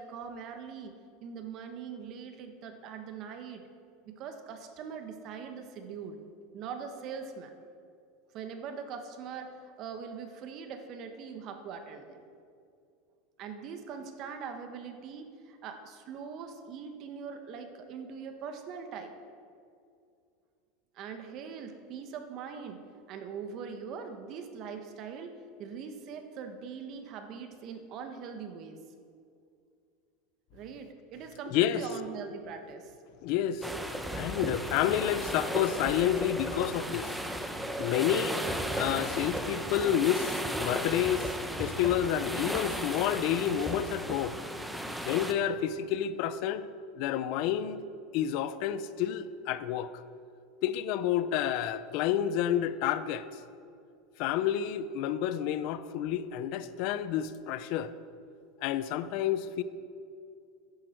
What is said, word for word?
come early in the morning, late at the, at the night, because customer decide the schedule, not the salesman. Whenever the customer uh, will be free, definitely you have to attend them. And this constant availability uh, slows it in your like into your personal time and health, peace of mind, and over your this lifestyle reshapes the daily habits in unhealthy ways. Right? It is completely Yes, unhealthy practice. yes, and uh, family life suffers silently because of this. Many uh, salespeople miss birthdays, festivals, and even small daily moments at home. When they are physically present, their mind is often still at work, thinking about uh, clients and targets. Family members may not fully understand this pressure and sometimes feel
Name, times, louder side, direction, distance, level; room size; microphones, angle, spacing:
voice 1, 0.0-3.6 4.0-6.2 6.5-7.5 8.3-12.2 13.4-19.1 20.9-22.8 23.1-25.3 25.6-28.8 30.5-32.9, right 6 dB, 50° right, 1.5 m, -42 dB
voice 2, 31.5-31.9 33.2-33.7 34.2-37.2 37.8-38.4 38.8-41.3 41.6-44.4 45.0-46.7 47.0-47.8 48.1-49.9 50.6-53.3 54.2-57.9 58.6-59.6, left 10 dB, 60° left, 0.6 m, -29 dB
sound 1, 33.6-45.3, equal, 5° right, 1.1 m, -35 dB
15.5 x 10.5 x 4.6 m
supercardioid pair, 115°, 0 cm